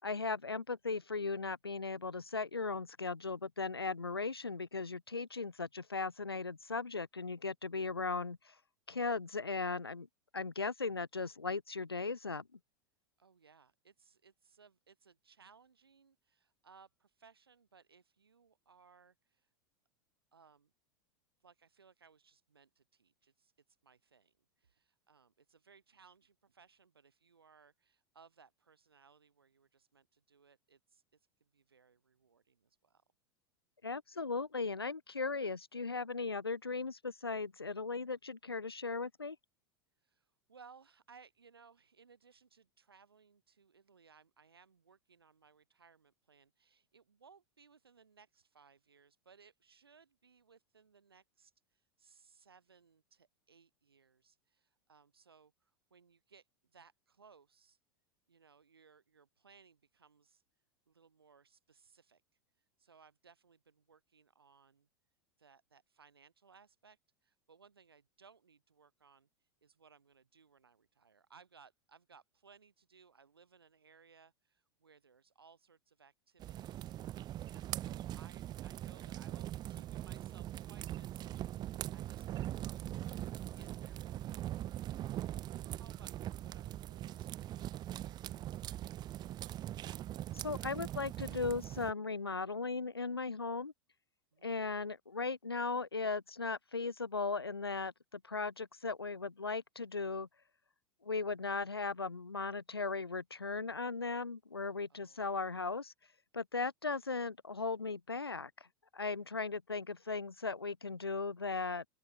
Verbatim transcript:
I have empathy for you not being able to set your own schedule, but then admiration because you're teaching such a fascinated subject and you get to be around kids and I'm I'm guessing that just lights your days up. Oh yeah, it's it's a it's a challenging uh, profession, but if you are um, like I feel like I was just meant to teach. It's it's my thing. Um, it's a very challenging profession, but if you are of that personality where you were just meant to do it, it's it can be very rewarding as well. Absolutely, and I'm curious, do you have any other dreams besides Italy that you'd care to share with me? Well, I, you know, in addition to traveling to Italy, I'm I am working on my retirement plan. It won't be within the next five years, but it should be within the next seven to eight years. Um, so when you get that close, you know, your your planning becomes a little more specific. So I've definitely been working on that that financial aspect. But one thing I don't need to work on is what I'm going to do when I retire. I've got I've got plenty to do. I live in an area where there's all sorts of activities. Um, I I know that I will be keeping myself quite busy. I just don't know when I'm going to get there. How about you? So I would like to do some remodeling in my home. Mm, And right now, it's not feasible in that the projects that we would like to do, we would not have a monetary return on them were we to oh, sell our house. But that doesn't hold me back. I'm trying to think of things that we can do that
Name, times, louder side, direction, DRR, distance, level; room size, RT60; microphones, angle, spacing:
voice 1, 0.0-8.5 8.9-10.1 10.3-12.5 33.8-39.4 90.3-93.7 94.4-100.3 101.0-105.9 106.3-108.5 108.9-111.9, left 4 dB, 90° left, 0.8 m, -37 dB
voice 2, 13.2-19.5 20.3-20.7 21.4-33.0 40.0-56.5 56.7-57.8 58.3-60.4 60.9-62.2 62.5-64.9 65.4-83.0 83.5-84.8 85.7-89.2 94.3-94.5 104.9-105.2, right 5 dB, 80° right, 3.1 m, -64 dB
sound 1, 76.4-91.9, right 13 dB, 35° right, 1.3 m, -42 dB
open air
figure-of-eight pair, 90°, 12 cm